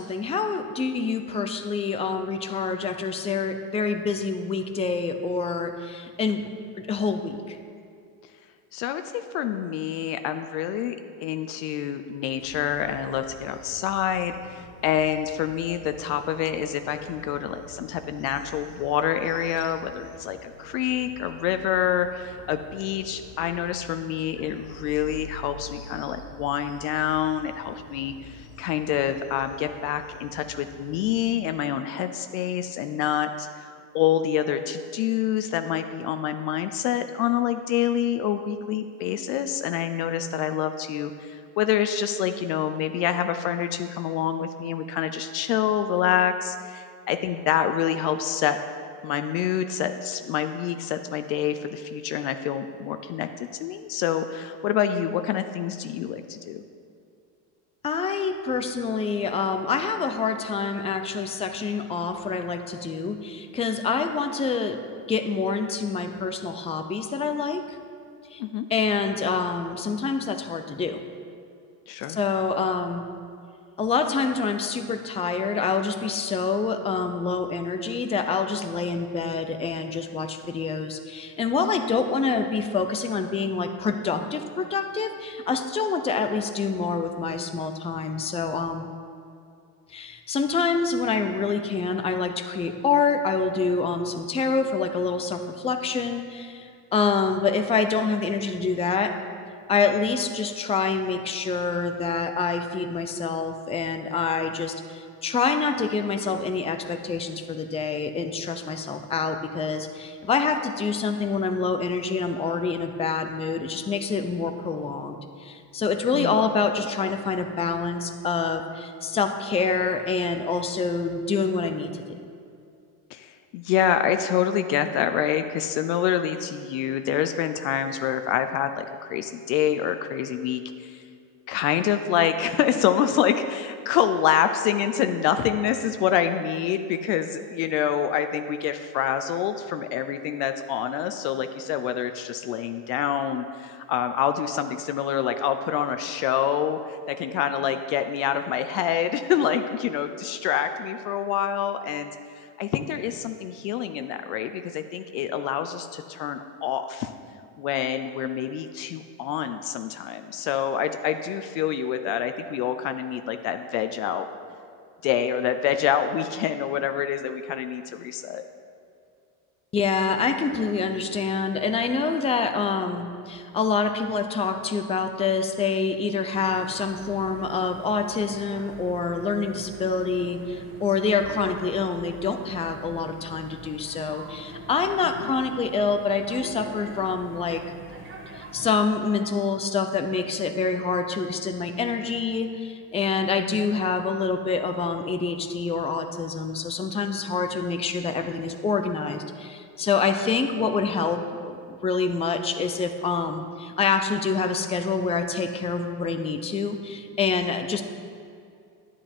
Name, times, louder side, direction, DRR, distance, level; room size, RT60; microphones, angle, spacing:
voice 1, 0.0-6.5 6.8-7.6 57.8-64.8 65.1-67.6 68.3-68.4 68.7-71.0 72.1-73.0 73.8-88.9 89.9-99.1 99.7-122.0 169.7-187.6 188.3-207.8, left 5 dB, 15° left, 7 dB, 0.4 m, -26 dB
voice 2, 8.7-11.0 11.2-33.7 33.9-48.6 49.0-56.6 68.4-68.7 71.9-72.2 116.1-116.4 123.1-131.0 131.5-152.1 152.6-157.1 157.6-164.3 165.0-168.4 185.2-185.3 193.4-193.7, left 10 dB, 80° left, 9 dB, 0.7 m, -26 dB
sound 1, 12.4-31.2, left 3 dB, 60° left, 1.2 m, -46 dB
sound 2, 176.3-188.8, right 2 dB, 30° right, 1.2 m, -44 dB
10.0 x 10.0 x 4.4 m, 2.4 s
cardioid pair, 140°, 43 cm